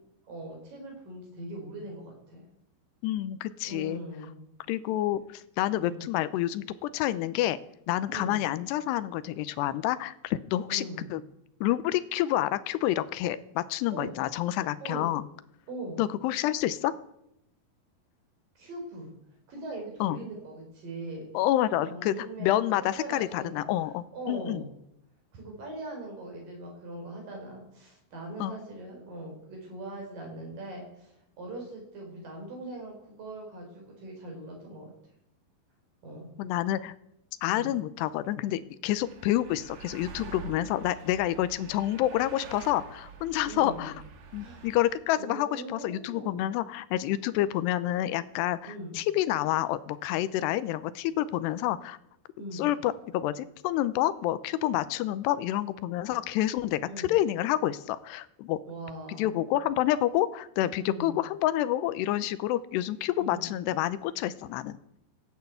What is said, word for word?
어 책을 본 지 되게 오래된 것 같아. 음 그치. 음. 그리고 나는 웹툰 말고 요즘 또 꽂혀 있는 게 나는 가만히 음. 앉아서 하는 걸 되게 좋아한다. 그래, 너 혹시 음. 그 루브릭 큐브 알아? 큐브 이렇게 맞추는 거 어. 있잖아. 어. 정사각형. 너 어. 그거 혹시 할 수 있어? 큐브. 그냥 이렇게 어. 돌리는 거, 그치? 어, 맞아. 그 맞으면 면마다 색깔이 다르나? 어, 색깔이, 어, 응, 응, 어. 그거 빨리 하는 거 애들 막 그런 거 하잖아. 나는 어, 사실은, 어, 그게 좋아하진 않는데, 어렸을 때 우리 남동생은 그걸 가지고 되게 잘 놀았던 것 같아. 어, 뭐 나는 잘은 못하거든. 근데 계속 배우고 있어. 계속 유튜브로 보면서 나, 내가 이걸 지금 정복을 하고 싶어서 혼자서 음, 이거를 끝까지 막 하고 싶어서 유튜브 오, 보면서 알지? 유튜브에 보면은 약간 음, 팁이 나와. 어, 뭐 가이드라인 이런 거 팁을 보면서 그 음, 솔버 이거 뭐지? 푸는 법, 뭐 큐브 맞추는 법 이런 거 보면서 계속 내가 음. 트레이닝을 하고 있어. 뭐 비디오 와, 보고 한번 해보고, 내가 비디오 끄고 음, 한번 해보고 이런 식으로 요즘 큐브 음. 맞추는데 많이 꽂혀 있어 나는.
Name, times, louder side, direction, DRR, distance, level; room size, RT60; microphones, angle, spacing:
voice 1, 0.2-2.4 3.6-4.5 5.8-6.1 8.1-8.4 10.7-11.1 13.9-14.1 14.8-15.1 15.7-16.0 18.6-19.1 19.5-21.2 21.8-23.7 24.1-24.7 25.3-34.9 36.0-36.3 37.5-37.7 43.5-43.9 44.4-44.6 45.1-46.5 48.7-49.0 52.4-52.7 56.9-57.1 58.7-59.4 60.9-61.1 63.2-63.4, right 1 dB, 55° right, 1 dB, 6.1 m, -41 dB
voice 2, 3.0-4.0 4.7-7.6 7.9-11.2 11.6-15.2 16.0-16.9 20.0-20.2 21.3-22.1 22.4-24.6 28.4-28.6 36.4-36.9 37.4-43.9 44.3-52.0 52.5-58.6 59.2-64.8, left 13 dB, 85° left, 14 dB, 2.8 m, -28 dB
sound 1, 38.9-44.9, right 6 dB, 80° right, 4.0 m, -46 dB
16.0 x 9.3 x 8.2 m, 0.80 s
omnidirectional pair, 4.8 m